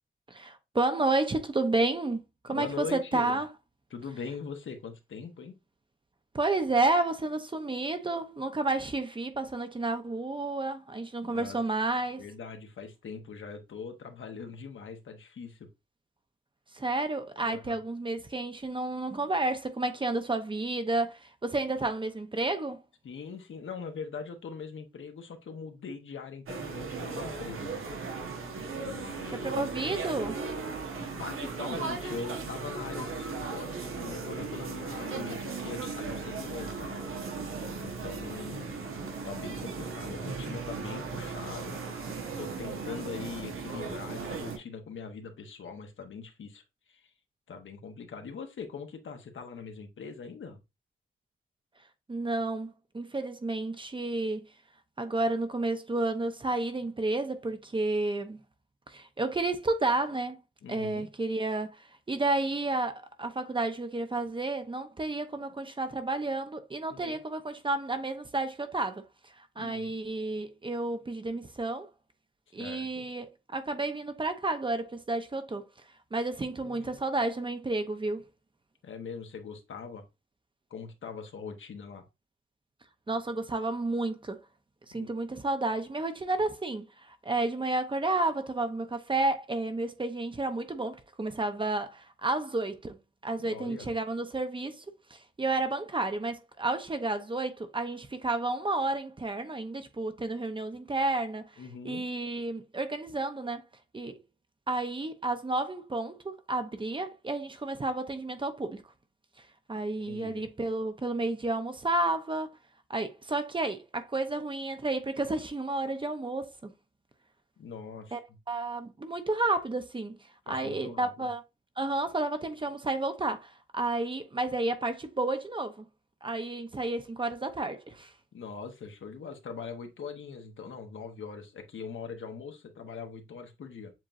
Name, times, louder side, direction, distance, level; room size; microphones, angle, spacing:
voice 1, 0.3-3.5 6.3-12.2 16.7-22.8 29.3-30.4 52.1-54.5 55.0-58.4 58.9-60.4 60.7-71.9 72.5-75.6 76.1-78.2 83.1-84.4 84.9-93.0 93.2-94.9 95.1-103.6 103.9-104.2 104.7-108.8 109.7-112.5 112.9-116.7 118.1-118.2 118.5-120.2 120.5-121.4 121.8-125.8 126.2-128.1, right 2 dB, 25° right, 0.6 m, -31 dB
voice 2, 2.5-3.4 3.9-5.5 11.2-11.6 12.2-15.7 17.4-17.8 23.0-27.8 28.8-29.7 31.0-37.1 37.8-38.8 39.2-41.8 42.4-47.1 47.5-50.6 60.6-61.1 66.9-67.2 69.6-69.9 72.6-73.1 76.6-77.0 78.8-80.0 80.7-82.0 84.9-85.1 93.4-93.9 101.6-102.0 110.0-110.5 117.6-118.4 120.5-121.3 128.3-133.9, left 5 dB, 70° left, 1.0 m, -42 dB
sound 1, 26.5-44.6, right 4 dB, 85° right, 1.0 m, -37 dB
7.5 x 2.9 x 2.5 m
wide cardioid pair, 95°, 21 cm